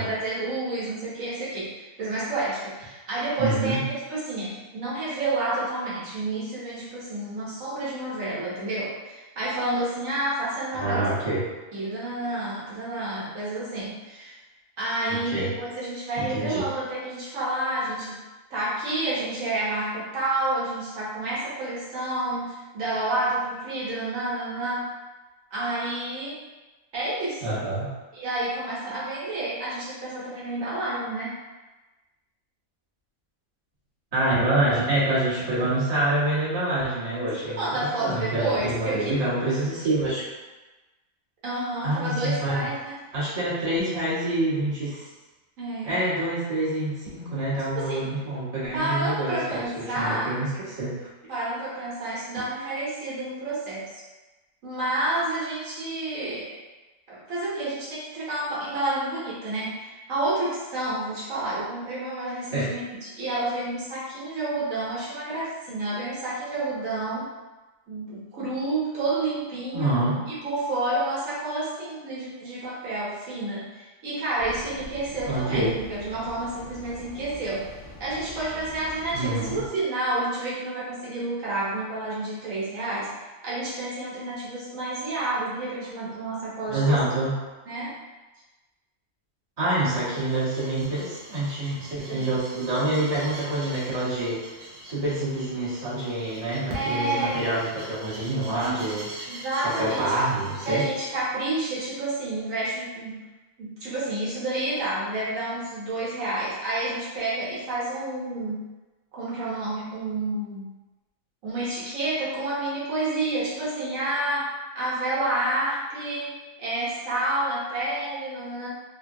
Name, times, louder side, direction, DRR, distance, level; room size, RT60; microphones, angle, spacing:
voice 1, 0.0-11.1 11.7-14.3 14.8-18.2 18.5-24.9 25.5-26.4 26.9-27.6 28.1-31.4 37.2-39.1 41.4-43.0 45.6-46.0 47.7-48.1 48.7-50.3 51.3-54.0 54.6-56.6 57.1-67.3 67.9-69.9 70.3-77.7 78.0-83.1 83.4-87.0 87.7-88.0 92.1-92.3 96.7-97.4 99.3-100.1 100.6-103.2 103.6-108.6 109.1-110.7 111.4-118.7, right 2 dB, 80° right, -8 dB, 1.3 m, -29 dB
voice 2, 3.4-3.8 10.8-11.4 15.1-15.5 16.2-16.6 27.4-27.9 34.1-40.2 41.8-42.7 43.1-45.1 45.8-51.1 62.5-62.7 69.7-70.2 75.3-75.8 79.1-79.6 86.7-87.4 89.6-94.4 94.8-99.1 99.6-100.9, right 1 dB, 30° right, -10 dB, 1.1 m, -26 dB
sound 1, 74.4-79.7, equal, 70° left, 0.9 m, -44 dB
sound 2, 89.9-101.2, right 1 dB, 55° right, 0.5 m, -43 dB
3.3 x 2.2 x 2.5 m, 1.1 s
omnidirectional pair, 1.4 m